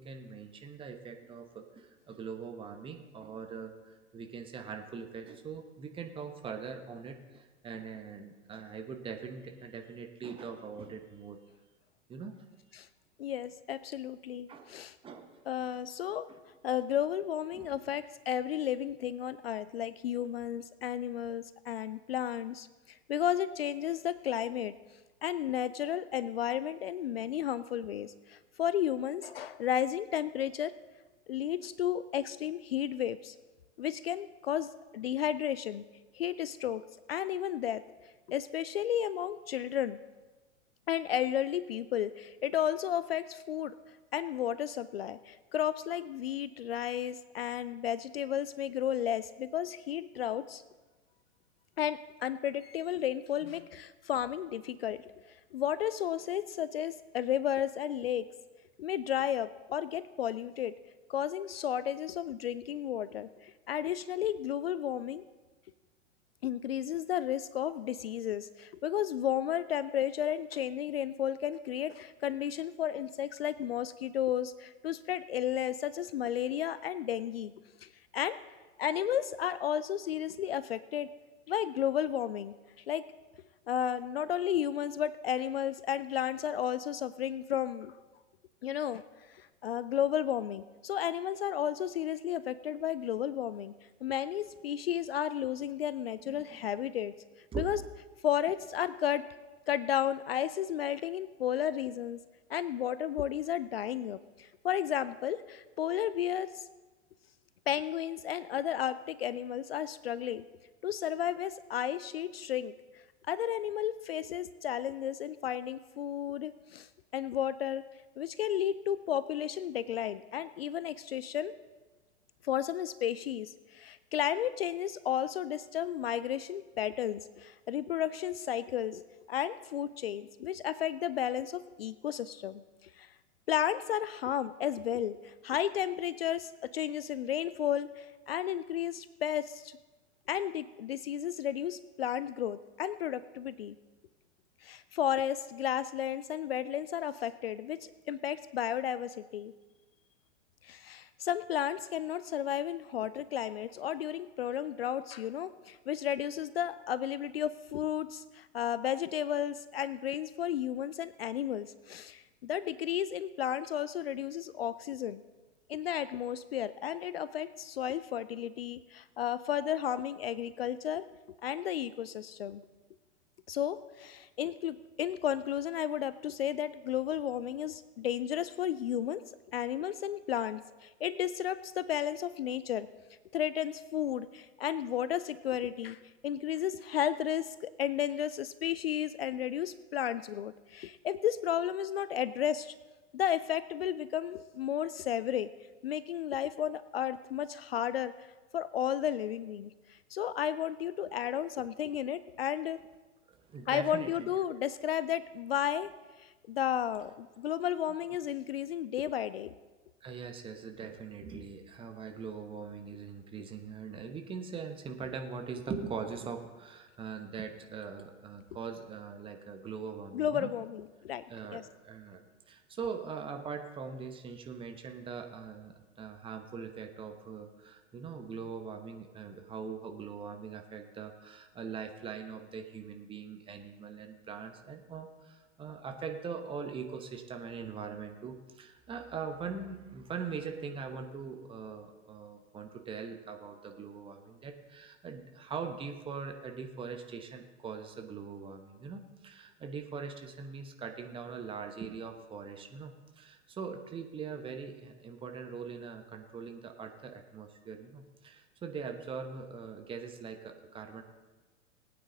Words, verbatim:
can mention the effect of uh, global warming, or uh, we can say harmful effects, so we can talk further on it. And, and uh, I would definitely definitely talk about it more you know Yes, absolutely. Uh, so, uh, global warming affects every living thing on Earth, like humans, animals, and plants, because it changes the climate and natural environment in many harmful ways. For humans, rising temperature leads to extreme heat waves, which can cause dehydration, heat strokes, and even death, especially among children and elderly people. It also affects food and water supply. Crops like wheat, rice, and vegetables may grow less because heat droughts and unpredictable rainfall make farming difficult. Water sources such as rivers and lakes may dry up or get polluted, causing shortages of drinking water. Additionally, global warming increases the risk of diseases because warmer temperature and changing rainfall can create condition for insects like mosquitoes to spread illness such as malaria and dengue. And animals are also seriously affected by global warming, like uh, not only humans but animals and plants are also suffering from you know uh, global warming. So animals are also seriously affected by global warming. Many species are losing their natural habitats because forests are cut cut down, ice is melting in polar regions, and water bodies are dying up. For example, polar bears, penguins, and other Arctic animals are struggling to survive as ice sheets shrink. Other animal faces challenges in finding food and water, which can lead to population decline and even extinction for some species. Climate changes also disturb migration patterns, reproduction cycles, and food chains, which affect the balance of ecosystem. Plants are harmed as well. High temperatures, uh, changes in rainfall, and increased pests and di- diseases reduce plant growth and productivity. Forests, grasslands, and wetlands are affected, which impacts biodiversity. Some plants cannot survive in hotter climates or during prolonged droughts, you know, which reduces the availability of fruits, uh, vegetables, and grains for humans and animals. The decrease in plants also reduces oxygen in the atmosphere and it affects soil fertility, uh, further harming agriculture and the ecosystem. So, in, clu- in conclusion, I would have to say that global warming is dangerous for humans, animals, and plants. It disrupts the balance of nature, threatens food and water security, increases health risk, endangers species, and reduces plants' growth. If this problem is not addressed, the effect will become more severe, making life on Earth much harder for all the living beings. So, I want you to add on something in it and I want you Definitely. to describe that why the global warming is increasing day by day. Uh, yes, yes, definitely. Uh, why global warming is increasing, and uh, we can say in simple time what is the causes of uh, that uh, uh, cause uh, like uh, global warming. You Global know, warming, right? uh, Yes. uh, so uh, apart from this, since you mentioned the, uh, the harmful effect of uh, you know global warming, uh, how, how global warming affect the uh, lifeline of the human being, animal, and plants, and uh, uh, affect the all ecosystem and environment too. Uh, uh, one one major thing I want to uh, uh, want to tell about the global warming, that uh, how defor- uh, deforestation causes a global warming. You know, a deforestation means cutting down a large area of forest. You know, so tree play a very uh, important role in uh, controlling the Earth atmosphere. You know, so they absorb uh, gases like uh, carbon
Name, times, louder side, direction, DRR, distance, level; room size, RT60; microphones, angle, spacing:
voice 1, 0.0-11.4 12.1-12.4 14.5-14.7 15.0-15.4 16.3-16.4 17.5-17.8 96.3-96.4 97.5-97.8 203.3-204.3 210.0-220.5 221.3-261.0, right 5 dB, 15° right, 6 dB, 1.0 m, -42 dB
voice 2, 13.2-15.0 15.5-16.3 16.6-24.8 25.2-30.7 31.3-33.4 33.8-35.8 36.1-36.8 37.1-37.8 38.3-40.0 40.9-43.7 44.1-50.6 51.8-58.3 58.8-60.7 61.1-65.2 66.4-77.5 77.8-78.4 78.8-81.1 81.5-83.1 83.7-87.9 88.6-89.0 89.3-93.7 94.0-97.1 97.6-97.8 98.2-99.3 99.7-102.2 102.5-106.7 107.7-110.4 110.8-117.8 118.2-121.5 122.4-129.0 129.3-133.1 133.5-139.8 140.3-143.8 144.6-149.5 150.6-165.2 165.7-171.1 171.4-172.6 173.5-179.2 179.5-182.9 183.3-192.7 193.1-195.5 195.8-198.3 198.5-202.8 203.7-205.9 206.2-209.5 220.1-221.6, left 10 dB, 55° left, 16 dB, 0.5 m, -33 dB
19.5 x 9.1 x 3.9 m, 1.2 s
figure-of-eight pair, 105°, 37 cm